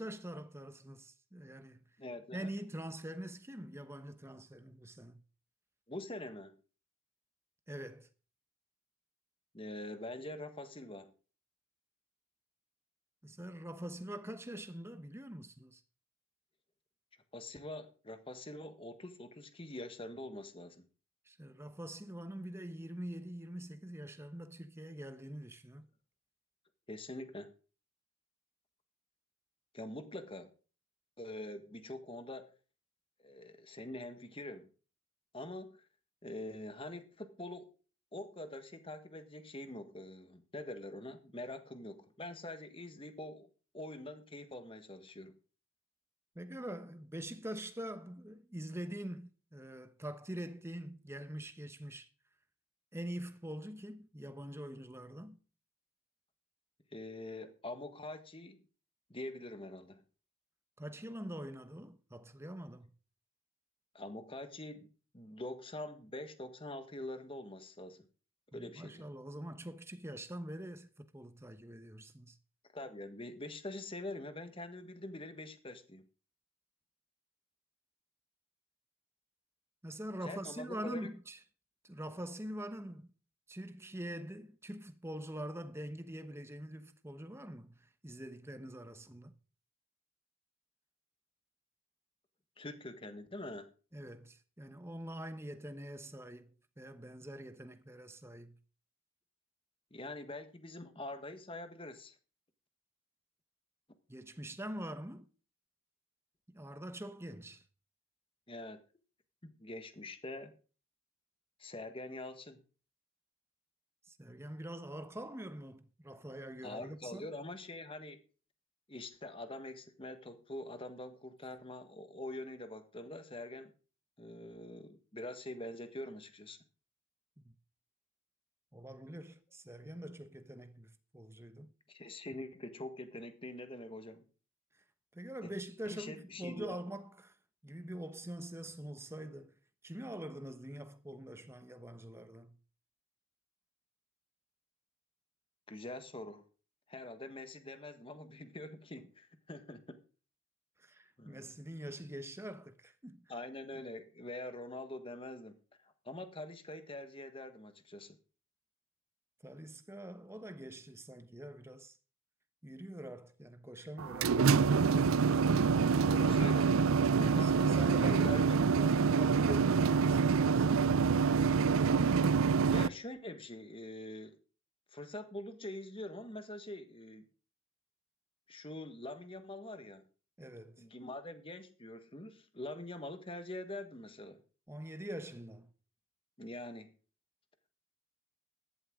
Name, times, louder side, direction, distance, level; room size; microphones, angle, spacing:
voice 1, 0.0-1.8 2.3-5.2 7.7-8.1 13.2-15.8 21.3-25.8 46.3-52.1 52.9-55.4 60.8-62.9 68.5-72.4 79.8-81.4 81.8-83.1 83.5-89.4 93.9-98.6 104.1-105.3 106.5-107.6 114.1-117.3 127.5-127.6 128.7-131.7 135.1-137.4 137.6-139.5 139.8-142.6 150.8-153.2 159.4-162.0 162.6-165.3 167.0-168.5 168.8-170.9 180.4-180.8 184.7-185.7, right 1 dB, 10° right, 1.0 m, -45 dB
voice 2, 2.0-2.5 5.9-6.6 9.5-11.1 17.3-20.8 26.9-27.5 29.7-30.5 31.2-32.5 33.2-34.7 35.3-35.8 36.2-37.7 38.1-43.5 43.7-45.4 56.9-58.6 59.1-60.0 63.9-68.1 68.5-69.1 72.7-76.1 80.2-81.1 92.6-93.7 99.9-102.1 108.5-108.8 109.4-110.5 111.6-112.6 116.6-118.2 118.9-123.7 124.2-126.6 131.9-134.3 135.8-136.8 145.7-146.4 146.9-150.0 151.2-151.5 153.3-158.2 166.1-166.7 167.2-168.6 172.6-174.4 174.9-177.3 178.5-180.0 180.8-184.4 186.4-186.9, left 1 dB, 25° left, 1.4 m, -45 dB
sound 1, 164.0-172.9, right 5 dB, 75° right, 0.5 m, -27 dB
14.5 x 11.5 x 3.7 m
head